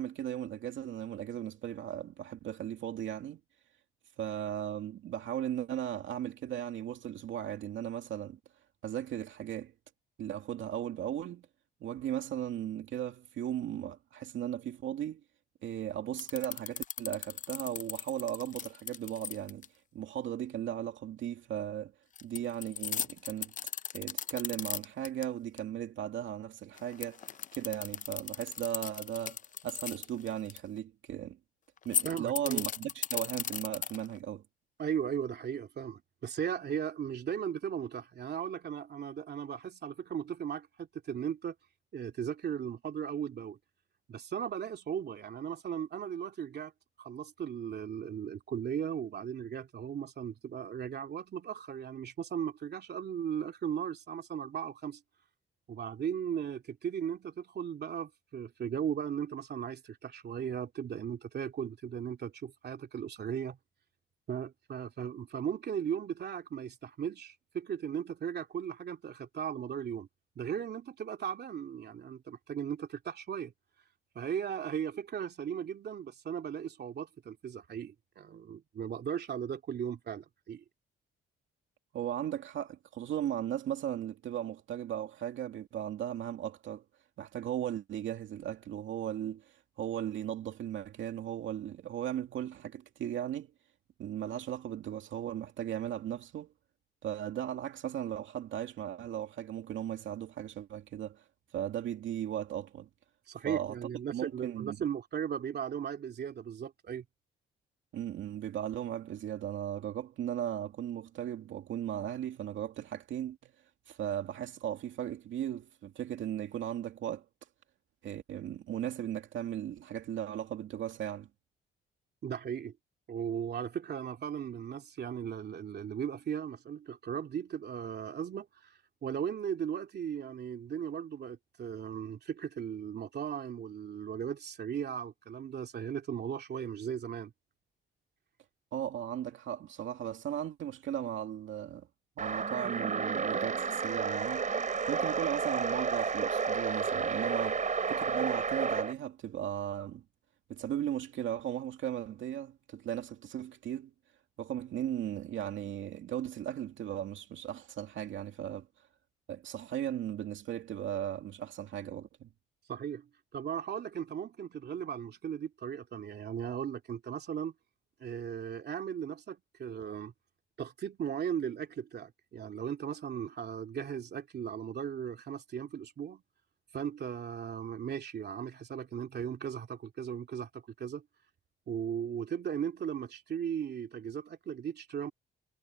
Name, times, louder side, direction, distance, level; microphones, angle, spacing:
voice 1, 0.0-3.4 4.2-8.4 8.8-9.7 10.2-11.5 11.8-15.2 15.6-19.6 19.9-21.9 22.2-23.5 23.9-29.4 29.6-31.4 31.8-34.4 81.9-86.8 87.2-93.5 94.0-96.5 97.0-101.2 101.5-102.9 103.5-103.8 104.1-104.8 107.9-113.4 113.9-117.3 118.0-121.3 138.7-141.9 142.2-144.5 144.9-150.0 150.5-153.9 154.4-158.7 159.3-162.3, right 11 dB, 75° right, 2.3 m, -37 dB
sound 1, 16.2-19.7 22.2-25.2 25.6-25.7 26.8-30.6 31.8-34.2, left 8 dB, 40° left, 0.6 m, -37 dB
voice 2, 32.0-32.6 34.8-41.5 41.9-43.6 44.1-46.7 47.0-55.0 55.7-63.6 64.3-70.1 70.4-73.5 74.1-80.6 103.3-107.0 122.2-122.7 123.1-137.3 162.7-167.5 168.0-170.1 170.6-176.2 176.7-181.0 181.7-185.1, right 8 dB, 55° right, 2.7 m, -37 dB
sound 2, 142.2-148.9, right 5 dB, 40° right, 3.4 m, -31 dB
cardioid pair, 90°, 20 cm